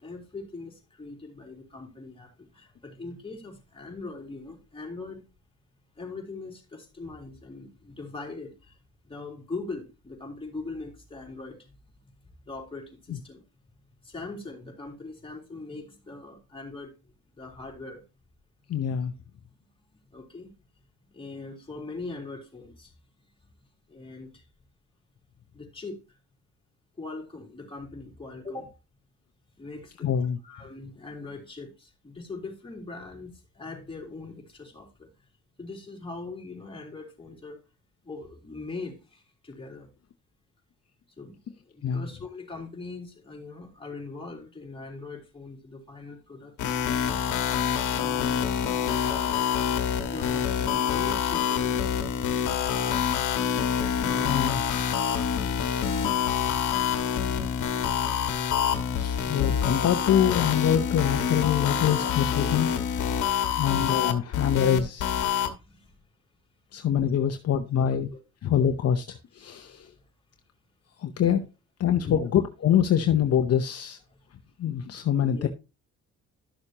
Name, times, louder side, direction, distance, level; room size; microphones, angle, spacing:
voice 1, 0.0-5.2 6.0-8.8 9.0-11.8 12.0-12.1 12.4-13.4 14.0-18.0 19.9-20.5 21.1-22.9 23.6-24.5 25.5-26.2 27.0-28.8 29.6-30.1 30.4-35.3 35.6-37.6 38.0-39.9 41.2-46.8 47.9-48.4 49.0-49.5 50.1-51.9 53.4-54.6 61.3-61.5 64.0-64.2 65.5-65.9 68.1-68.2 69.7-69.8 72.0-72.3 74.1-74.2 75.3-75.5, left 3 dB, 20° left, 3.7 m, -41 dB
voice 2, 18.7-19.1 30.0-30.4 41.8-42.1 54.3-54.6 59.0-65.2 66.7-68.1 68.4-69.9 71.0-71.4 71.8-74.0 74.6-75.5, left 9 dB, 55° left, 0.9 m, -25 dB
sound 1, 46.6-65.5, left 8 dB, 75° left, 1.4 m, -26 dB
12.5 x 6.5 x 2.9 m
cardioid pair, 90°, 30 cm